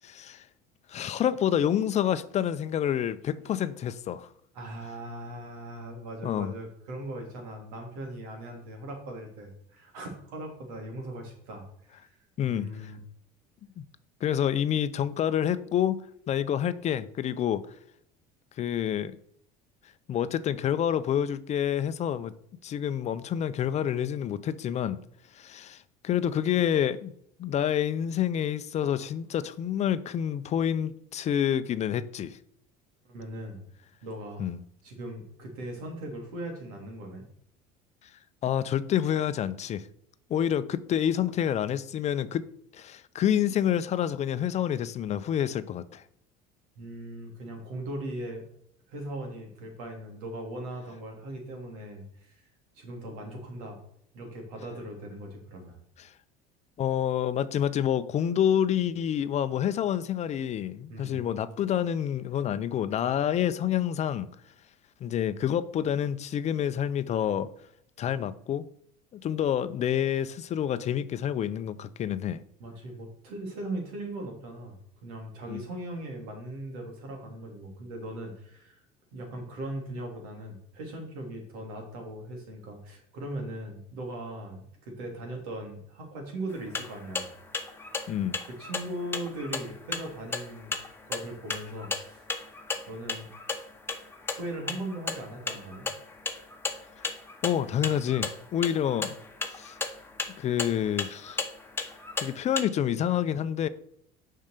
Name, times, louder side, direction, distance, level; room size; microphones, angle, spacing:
voice 1, 0.0-0.4 0.9-4.3 6.2-6.5 12.4-12.9 13.8-13.9 14.2-16.0 16.3-17.6 18.6-19.1 20.1-22.3 22.6-25.0 25.3-27.1 27.4-32.4 34.4-34.6 38.4-39.9 40.3-42.4 42.7-46.0 56.0-56.1 56.8-64.3 65.0-67.5 68.0-68.6 69.1-72.4 75.5-75.6 88.1-88.4 97.4-99.1 99.5-99.8 100.4-101.4 102.2-103.7, left 10 dB, 35° left, 0.6 m, -28 dB
voice 2, 4.5-13.0 33.0-33.6 34.0-34.5 34.8-37.2 46.8-48.4 48.9-52.4 52.7-53.8 54.1-55.8 60.9-61.2 72.6-78.8 79.1-87.3 88.4-90.7 91.0-92.3 92.9-93.3 94.3-95.9, right 1 dB, 90° right, 3.1 m, -39 dB
sound 1, 86.5-102.6, left 3 dB, 10° left, 1.1 m, -36 dB
7.2 x 5.6 x 6.6 m
supercardioid pair, 120°, 19 cm